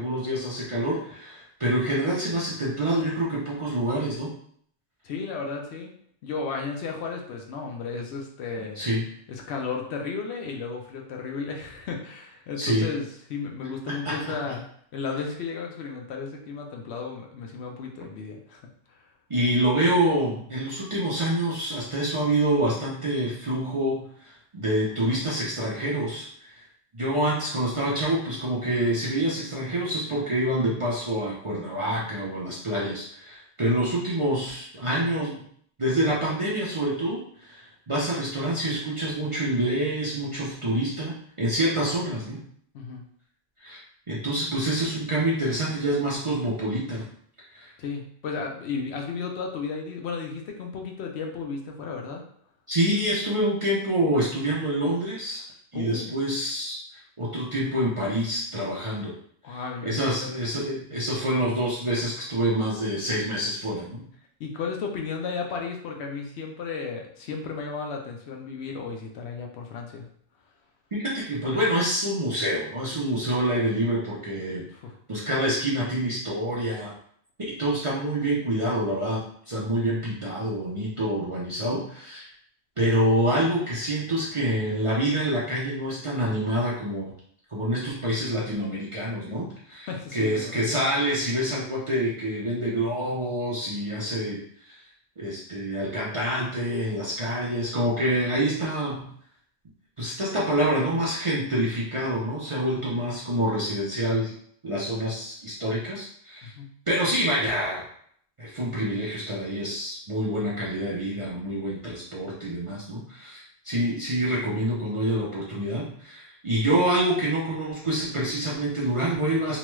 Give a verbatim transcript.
algunos días hace calor, pero en general se me hace templado, yo creo que en pocos lugares, ¿no? Sí, la verdad sí. Yo allá en Ciudad Juárez, pues no, hombre, es este, Sí, es calor terrible y luego frío terrible. sí, Entonces, sí, me me gusta mucho esa, en las veces que llego a experimentar ese clima templado, me, me sí me da un poquito de envidia. y lo veo en los últimos años, hasta eso ha habido bastante flujo de turistas extranjeros. Yo antes, cuando estaba chavo, pues como que si veías extranjeros es porque iban de paso a Cuernavaca o a las playas. Pero en los últimos años, desde la pandemia sobre todo, vas a restaurantes y escuchas mucho inglés, mucho turista, en ciertas zonas, ¿no? Ujú. Entonces, pues eso es un cambio interesante, ya es más cosmopolita. Sí, pues, ah, ¿y has vivido toda tu vida ahí? Bueno, dijiste que un poquito de tiempo viviste fuera, ¿verdad? Sí, estuve un tiempo estudiando en Londres y Oh, después otro tiempo en París trabajando. ah, Esas, interesante. esa- esas fueron las dos veces que estuve más de seis meses fuera, ¿no? ¿Y cuál es tu opinión de allá a París? Porque a mí siempre, siempre me ha llamado la atención vivir o visitar allá por Francia. Fíjate que, pues bueno, es un museo, ¿no? Es un museo al aire libre porque Uf, pues cada esquina tiene historia y todo está muy bien cuidado, la verdad. O sea, muy bien pintado, bonito, urbanizado. Pero algo que siento es que la vida en la calle no es tan animada como, como en estos países latinoamericanos, ¿no? sí, Que, me es, que imagino. sales y ves al cuate que vende globos y hace este, al cantante en las calles, como que ahí está, pues está esta palabra, ¿no? Más gentrificado, ¿no? Se ha vuelto más como residencial las zonas históricas. Ujú. Pero sí, vaya, eh, fue un privilegio estar ahí, es muy buena calidad de vida, muy buen transporte y demás, ¿no? Sí, sí recomiendo cuando haya la oportunidad. Y yo algo que no conozco es precisamente Durango, ¿eh?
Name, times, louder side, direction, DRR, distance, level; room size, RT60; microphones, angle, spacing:
voice 1, 0.0-4.3 8.8-9.0 12.6-12.9 13.9-14.6 19.3-26.6 26.9-35.4 35.8-42.4 43.6-43.8 44.1-47.1 47.5-47.7 52.7-55.4 55.7-56.8 57.2-59.1 59.5-64.0 70.9-74.6 75.1-76.9 77.4-82.3 82.8-87.1 87.5-94.4 94.7-94.8 95.2-99.1 100.0-104.3 104.6-106.5 106.9-107.9 108.4-119.6, right 1 dB, 40° right, -6 dB, 0.5 m, -27 dB
voice 2, 5.0-5.9 6.2-8.8 9.3-14.6 14.9-18.6 18.9-19.1 42.7-43.0 47.8-52.2 55.7-56.2 59.4-60.3 64.4-70.1 74.7-74.9 89.9-90.6 102.8-103.0 106.4-106.7, left 5 dB, 70° left, 1 dB, 0.8 m, -34 dB
2.9 x 2.2 x 3.0 m, 0.62 s
omnidirectional pair, 1.2 m